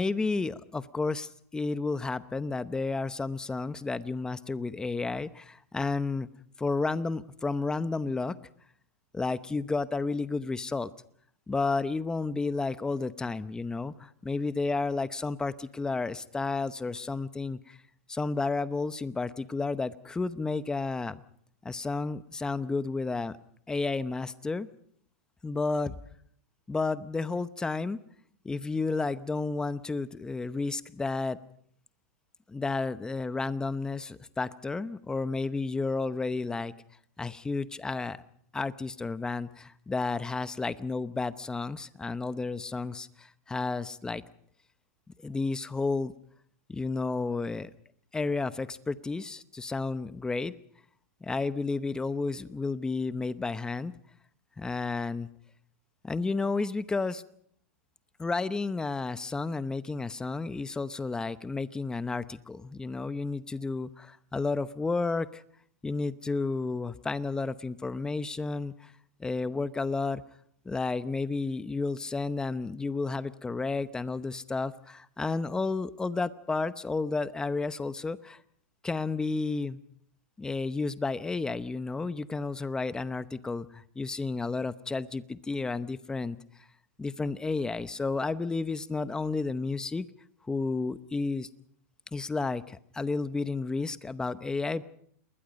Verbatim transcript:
Maybe, of course, it will happen that there are some songs that you master with A I, and for random from random luck, like you got a really good result. But it won't be like all the time, you know. Maybe there are like some particular styles or something, some variables in particular that could make a a song sound good with a AI master, but but the whole time, if you like don't want to uh, risk that that uh, randomness factor, or maybe you're already like a huge uh, artist or band that has like no bad songs, and all their songs has like this whole, you know, uh, area of expertise to sound great. I believe it always will be made by hand. And and you know, it's because writing a song and making a song is also like making an article. You know, you need to do a lot of work, you need to find a lot of information, uh, work a lot. Like maybe you'll send and you will have it correct and all this stuff, and all all that parts, all that areas also can be uh, used by A I. You know, you can also write an article using a lot of Chat G P T and different different A I. So I believe it's not only the music who is is like a little bit in risk about A I,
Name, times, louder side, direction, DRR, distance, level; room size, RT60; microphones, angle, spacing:
voice 1, 0.0-6.3 6.6-8.4 9.1-10.9 11.5-17.8 18.1-21.2 21.6-23.4 23.7-24.7 25.4-25.9 26.7-28.0 28.4-31.4 32.5-36.7 37.2-38.2 38.5-44.2 45.2-46.1 46.7-47.7 48.1-50.5 51.2-53.9 54.6-55.3 56.0-57.2 58.2-65.4 65.8-68.9 69.2-70.2 70.6-78.4 78.8-79.8 80.4-86.4 87.0-90.1 90.5-91.5 92.1-94.8, left 3 dB, 10° left, 14 dB, 0.8 m, -31 dB
28.0 x 21.0 x 5.2 m, 0.66 s
supercardioid pair, 145°, 8 cm